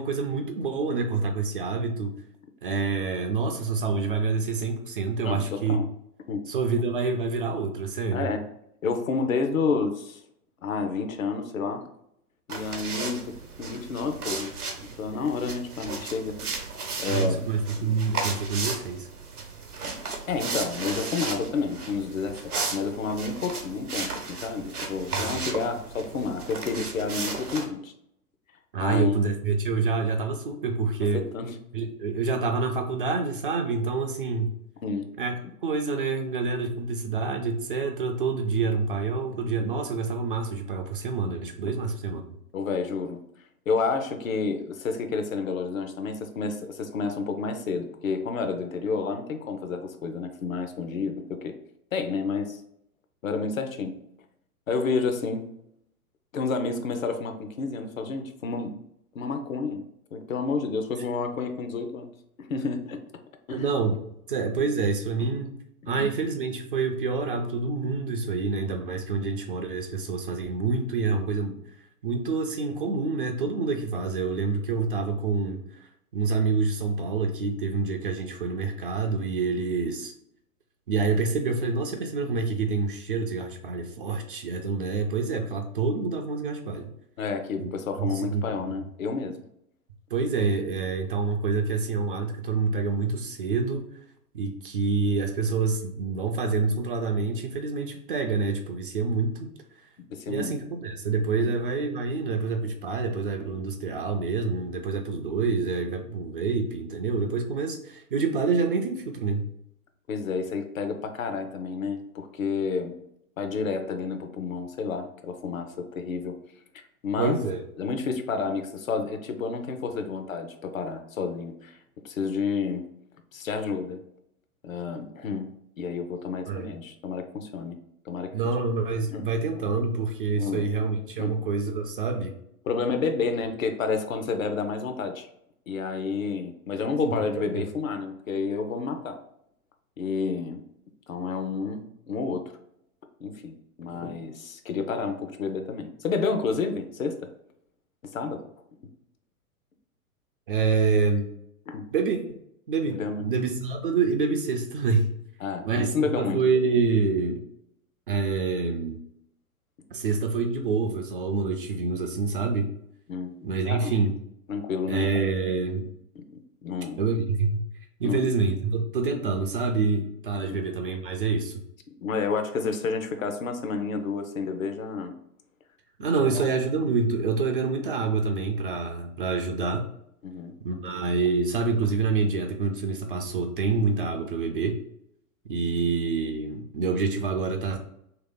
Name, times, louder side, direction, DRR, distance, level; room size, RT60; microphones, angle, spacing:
voice 1, 0.0-2.2 2.6-5.8 6.5-8.3 17.1-19.1 25.1-25.4 28.7-31.2 31.7-34.5 35.2-35.3 35.6-42.2 63.5-64.0 64.3-65.6 65.9-71.6 72.0-75.6 76.1-80.1 80.9-86.9 87.6-87.7 88.0-88.6 90.1-93.9 94.3-99.5 100.3-109.5 117.2-117.6 126.5-126.7 128.3-132.4 137.0-137.6 150.5-151.3 151.9-152.4 152.7-155.1 155.6-157.4 158.1-159.0 159.9-162.7 163.4-164.1 164.9-165.9 167.0-167.6 168.0-171.6 176.0-179.9 180.6-184.8 185.5-187.8, right 4 dB, 40° right, 4 dB, 0.4 m, -27 dB
voice 2, 5.2-5.9 6.3-6.5 8.1-8.5 8.8-10.2 10.6-11.9 12.5-14.6 15.0-16.4 17.0-17.5 17.8-18.0 20.3-27.9 28.8-29.2 31.1-31.6 34.8-35.1 39.6-39.7 42.5-43.2 43.7-51.5 51.9-52.6 53.2-54.0 54.7-55.5 56.3-58.8 59.1-59.8 60.1-62.1 62.4-63.0 63.5-63.7 64.6-64.7 65.3-65.4 65.8-66.1 87.2-89.4 100.0-100.6 101.4-101.5 110.1-113.0 113.4-116.4 117.0-117.4 117.8-121.8 122.0-122.8 123.3-124.0 124.6-127.8 128.0-128.4 129.1-129.2 130.3-130.7 131.2-131.4 132.6-135.3 135.7-139.2 140.0-140.6 141.1-142.5 143.2-147.2 148.1-148.5 151.7-151.9 152.8-153.3 155.4-156.5 163.1-163.4 163.6-163.9 164.5-165.1 166.2-166.3 166.6-167.0 168.0-168.3 170.5-170.6 172.0-175.1 176.2-176.5 180.2-180.5, left 4 dB, 65° left, 7 dB, 0.7 m, -30 dB
sound 1, 12.5-27.7, right 4 dB, 75° right, 0.9 m, -35 dB
2.9 x 2.9 x 3.7 m, 0.76 s
figure-of-eight pair, 105°, 44 cm